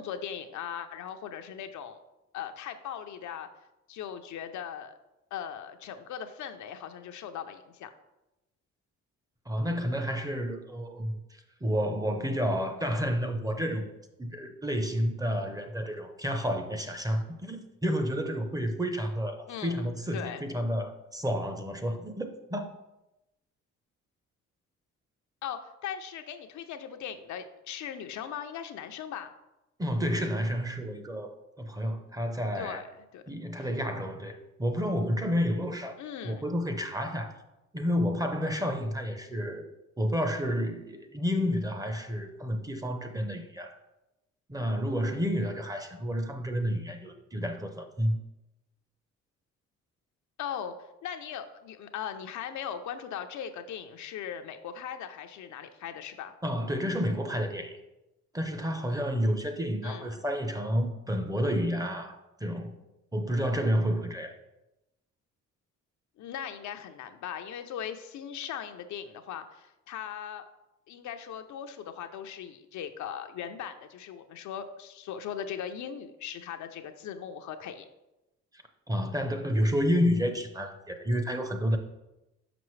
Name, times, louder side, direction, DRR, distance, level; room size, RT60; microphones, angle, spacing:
voice 1, 0.0-2.0 2.3-3.5 3.9-5.0 5.3-7.9 19.5-20.4 25.4-29.3 32.6-32.9 33.1-33.2 33.5-33.7 36.0-36.5 50.4-50.7 51.0-56.3 59.8-60.2 66.2-70.5 70.9-77.9, left 8 dB, 75° left, 7 dB, 0.6 m, -39 dB
voice 2, 9.5-13.9 14.2-22.7 29.8-32.8 33.3-36.0 36.2-37.3 37.7-39.7 40.0-43.8 44.5-48.2 56.4-57.8 58.3-62.8 63.1-64.4 78.9-81.8, equal, 10° right, 6 dB, 0.7 m, -30 dB
6.1 x 5.3 x 3.2 m, 0.95 s
cardioid pair, 90°, 30 cm